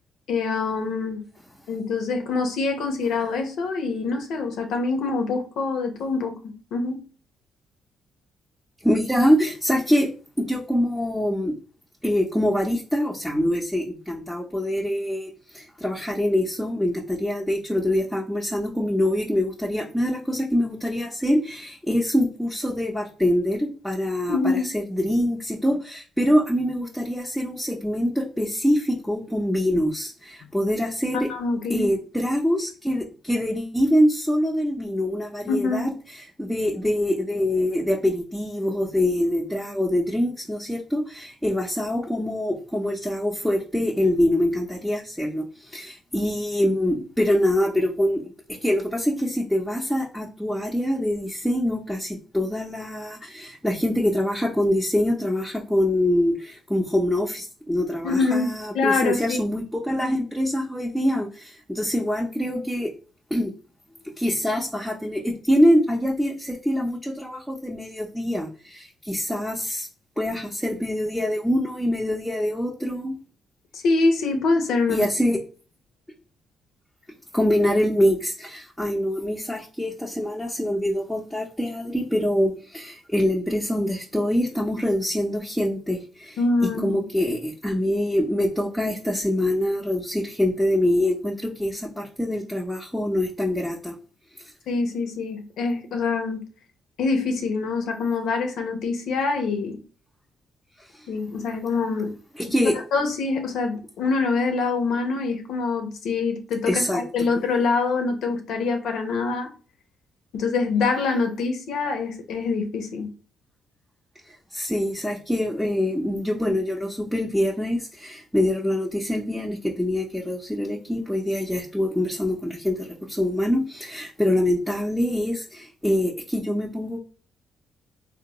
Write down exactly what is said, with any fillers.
Em, entonces, como sí he considerado eso y no sé, o sea, también como busco de todo un poco. Ujú. Mira, sabes que yo como, eh, como barista, o sea, me hubiese encantado poder eh, trabajar en eso, me encantaría, de hecho el otro día estaba conversando con mi novio que me gustaría, una de las cosas que me gustaría hacer es un curso de bartender para, para Ujú. hacer drinks y todo, pero a mí me gustaría hacer un segmento específico con vinos, poder hacer Ah, ok. eh, tragos que, que deriven solo del vino, una variedad Ujú. de, de- de- de aperitivos, de, de tragos, de drinks, ¿no es cierto? Eh, basado como, como el trago fuerte, el vino. Me encantaría hacerlo. Y, pero nada, pero con- es que lo que pasa es que si te vas a, a tu área de diseño, casi toda la, la gente que trabaja con diseño trabaja con, con home office, no Ujú. trabaja Claro, presencial, son sí. muy pocas las empresas hoy día. Entonces igual creo que quizás vas a tener, eh, tienen, allá tie- se estila mucho trabajos de mediodía, quizás puedas hacer mediodía de uno y mediodía de otro Sí, sí, puede ser una y opción. así combinar el mix. Ay, no, a mí sabes que esta semana se me olvidó contarte, Adri, pero en la empresa donde estoy estamos reduciendo gente y como Mm, que a mí me toca esta semana reducir gente de mí y encuentro que esa parte del trabajo no es tan grata. sí, sí, sí. Es, o sea, es difícil, ¿no? O sea, como dar esa noticia y, sí, o sea, es como, Es sobre que, todo si, o sea, uno lo ve del lado humano y es como si te toca estar del exacto. otro lado, no te gustaría para nada. Entonces, dar la noticia es, es difícil. Sí, sabes que eh, yo, bueno, yo lo supe el viernes, me dieron la noticia el viernes que tenía que reducir el equipo, hoy día ya estuve conversando con la gente de recursos humanos, pero lamentable es, eh, es que yo me pongo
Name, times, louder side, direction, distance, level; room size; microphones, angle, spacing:
voice 1, 0.3-1.3 1.7-7.0 24.3-24.7 31.1-31.9 35.5-35.9 58.0-59.4 73.7-75.1 86.4-87.0 94.7-96.4 97.0-99.8 101.1-102.1 102.9-109.5 110.3-113.1, left 4 dB, 75° left, 0.7 m, -25 dB
voice 2, 8.8-10.1 10.4-11.5 12.0-31.3 31.7-48.3 48.6-62.9 63.3-63.5 64.2-69.9 70.2-73.2 74.9-75.4 77.3-94.0 94.4-94.5 100.8-101.1 102.4-102.8 106.7-107.0 114.3-127.0, left 1 dB, ahead, 0.6 m, -24 dB
3.5 x 2.2 x 2.9 m
cardioid pair, 90°, 0 cm